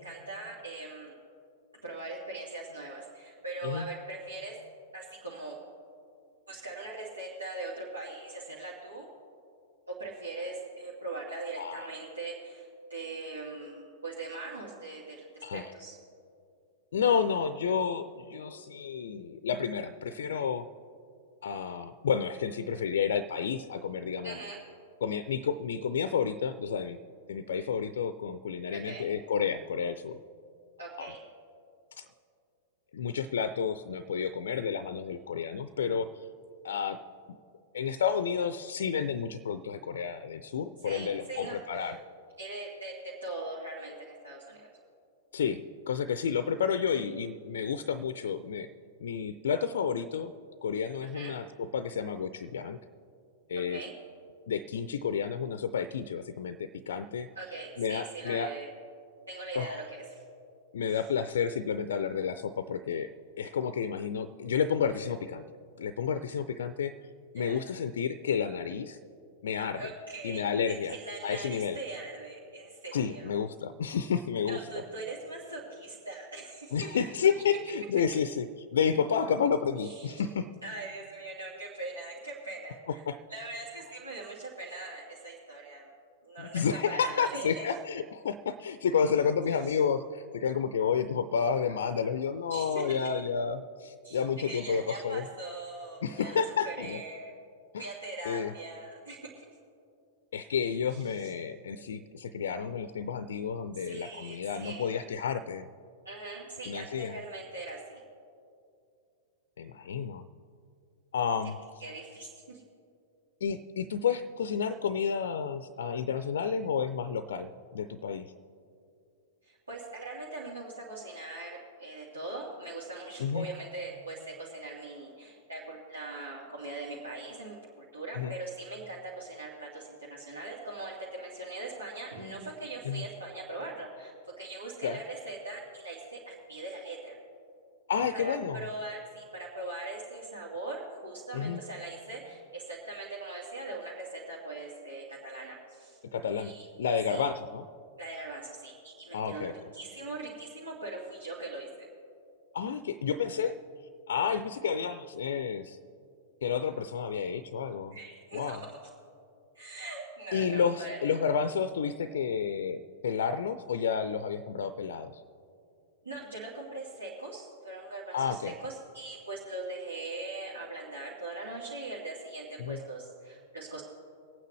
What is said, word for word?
encanta em, probar experiencias nuevas. Pero, a Ujú. ver, ¿prefieres así como buscar una receta de otro país y hacerla tú? ¿O prefieres eh, probarla directamente de, mm, pues de manos de, de- de Ajá. expertos? No, no, yo yo sí la primera, prefiero, ah, bueno, es que en sí preferiría ir al país a comer, digamos, Ujú, comi mi co mi comida favorita, o sea, de mi de mi país favorito con ok, culinariamente es Corea, Corea del Sur. ok. Ah, muchos platos no he podido comer de las manos de los coreanos, pero, ah, en Estados Unidos sí venden muchos productos de Corea del Sur, por ende Sí, los sí, puedo no, preparar. hay de, de, de todo realmente en Estados Unidos. Sí, cosa que sí, lo preparo yo y y me gusta mucho. Me Mi plato favorito coreano es Ujú, una sopa que se llama gochujang, ok, es de kimchi coreano, es una sopa de kimchi, básicamente, picante. ok, Me sí, da sí, me da la, tengo la idea de lo que es. Me da placer simplemente hablar de la sopa porque es como que imagino yo le pongo hartísimo picante. Le pongo hartísimo picante, me Ya. gusta sentir que la nariz me arde Ok, y me da de que alergia la a ese nariz nivel. te arde, en Sí, serio. me gusta, me No, tú, gusta. tú eres masoquista. Sí, sí, sí, sí. De mis papás capaz lo aprendí. Ay, Dios mío, no, qué pena, qué pena. La verdad es que sí me dio mucha pena esa historia. No, no Sí, está para nada sí. bien. Sí, cuando se la cuento a mis amigos, se quedan como que: "Oye, tus papás, demándalos". Y yo: "No, ya, ya, ya De mucho que tiempo ya, ya ya pasó". pasó, ya lo superé. Fui a Sí. terapia. Es que ellos me en sí se criaron en los tiempos antiguos donde la Sí, comida no sí. podías quejarte, Ujú, y sí, me antes decían: realmente era así. "Me imagino". Qué, Am, qué difícil. ¿y y tú puedes cocinar comidas, ah, internacionales o es más local de tu país? Pues realmente a mí me gusta cocinar eh, de todo. Me gusta mucho, Ujú, obviamente, pues sé cocinar mi, la, cul- la comida de mi país, de mi cultura, ujú. pero sí me encanta cocinar platos internacionales, como el que te mencioné de España. No fue que yo fui a Ujú, España a probarlo, fue que yo busqué la claro. receta y la hice al pie de la letra. ¡Ay, qué Para bueno! probar, sí, para probar ese sabor, justamente, Ujú, o sea, la hice exactamente como decía, de una receta, pues, eh, catalana. el catalán. Y La de sí, garbanzos, ¿no? la de garbanzo, sí, y y me Ah, quedó okey, okey. riquísimo, riquísimo, pero fui yo que lo hice. Ay, que yo pensé ah, yo pensé que habías es que la otra persona había hecho algo. No, Wow. no, ¿Y no, los para los nada. garbanzos tuviste que pelarlos o ya los habías comprado pelados? No, yo los compré secos, fueron Ah, garbanzos okey. secos y, pues, los dejé ablandar toda la noche y el día siguiente, Ujú. pues, los los cocí.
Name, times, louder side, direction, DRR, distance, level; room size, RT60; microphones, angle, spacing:
voice 1, 0.0-1.1 1.8-4.5 4.9-5.6 6.5-9.1 10.0-16.0 24.2-24.6 28.7-29.1 30.8-31.2 40.8-41.9 42.4-42.9 43.2-44.7 51.1-51.3 53.7-53.9 57.4-58.7 59.3-60.2 60.8-61.0 67.3-67.6 69.7-70.4 70.9-73.3 74.5-77.0 79.8-80.2 80.6-82.8 83.3-85.9 86.2-87.6 92.5-93.1 94.0-97.3 97.8-99.4 100.9-101.3 103.7-105.0 106.0-108.0 111.4-111.5 111.8-112.6 119.4-137.2 138.1-146.0 146.4-146.6 147.1-147.2 148.0-151.9 157.9-158.8 159.5-161.3 166.0-173.8, right 2 dB, 80° right, -6 dB, 2.0 m, -41 dB
voice 2, 11.6-11.9 15.4-15.7 16.9-20.7 21.4-24.4 25.0-27.0 27.3-30.2 31.0-31.1 32.0-32.1 32.9-36.1 36.6-37.0 37.7-42.0 45.3-48.7 49.0-50.3 50.6-52.8 53.5-53.8 54.5-57.3 57.8-58.5 59.5-59.8 60.7-63.1 63.4-65.4 65.8-66.9 67.3-69.0 69.4-69.8 70.2-71.0 71.2-71.8 72.9-74.8 76.7-78.5 78.7-80.5 82.9-83.2 86.4-95.2 96.0-97.0 97.7-97.9 98.2-98.5 100.3-105.7 106.7-107.2 109.6-110.3 111.1-111.6 113.4-117.5 117.7-118.3 123.2-123.5 128.1-128.3 132.8-133.0 134.8-135.0 137.9-138.6 141.3-141.6 146.1-146.5 146.8-147.7 149.1-149.5 152.5-153.6 154.1-155.8 156.4-158.0 158.3-158.6 160.3-165.1 168.1-168.5 172.6-172.8, left 7 dB, 65° left, 12 dB, 0.5 m, -30 dB
24.0 x 9.0 x 3.2 m, 2.4 s
figure-of-eight pair, 95°, 0 cm